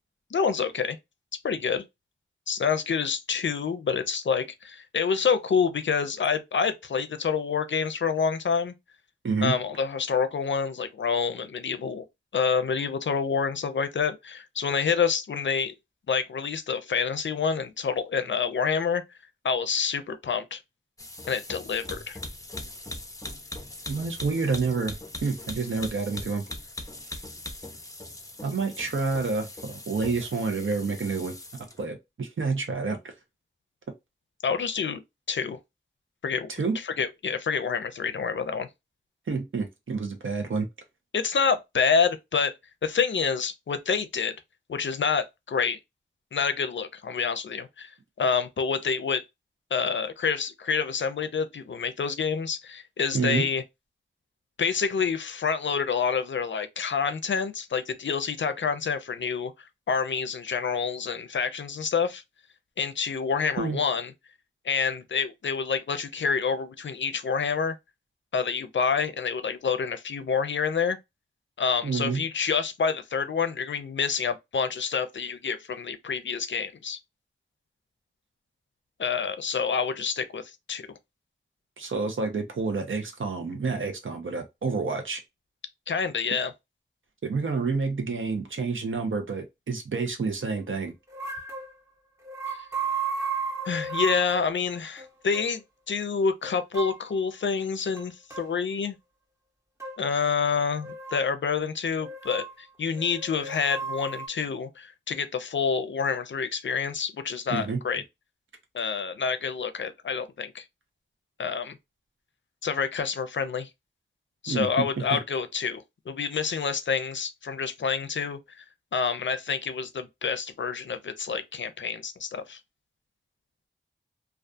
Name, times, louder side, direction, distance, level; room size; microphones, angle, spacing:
voice 1, 0.3-1.0 1.4-1.8 2.5-8.7 9.4-12.0 12.3-15.7 16.1-19.0 19.4-20.6 21.3-22.2 34.4-35.0 35.3-35.6 36.2-36.5 36.8-38.7 41.1-42.5 42.8-44.3 44.7-45.8 46.3-47.9 48.2-49.2 49.7-53.6 54.6-62.2 62.8-64.1 64.6-67.8 68.3-71.0 71.6-77.0 79.0-80.4 80.7-80.9 85.9-86.5 93.6-99.0 100.0-108.0 108.7-110.6 111.4-111.8 112.6-113.7 114.4-118.6 118.9-122.6, left 6 dB, 70° left, 0.5 m, -27 dB
sound 1, 21.0-31.8, left 2 dB, 15° left, 0.5 m, -41 dB
voice 2, 23.9-26.4 28.4-31.4 31.8-33.0 36.6-36.8 39.3-40.7 53.1-53.5 63.6-63.8 71.8-72.2 81.8-85.2 87.2-90.9 107.5-107.8 114.5-114.8 115.1-115.2, right 4 dB, 85° right, 0.7 m, -28 dB
sound 2, 91.1-91.7 92.2-94.5 95.0-95.1 95.3-95.5 96.4-97.0 98.0-98.5 99.8-100.0 100.8-101.2 102.0-102.5 103.0-104.3, right 5 dB, 15° right, 0.9 m, -34 dB
2.4 x 2.3 x 2.5 m
cardioid pair, 40°, 20 cm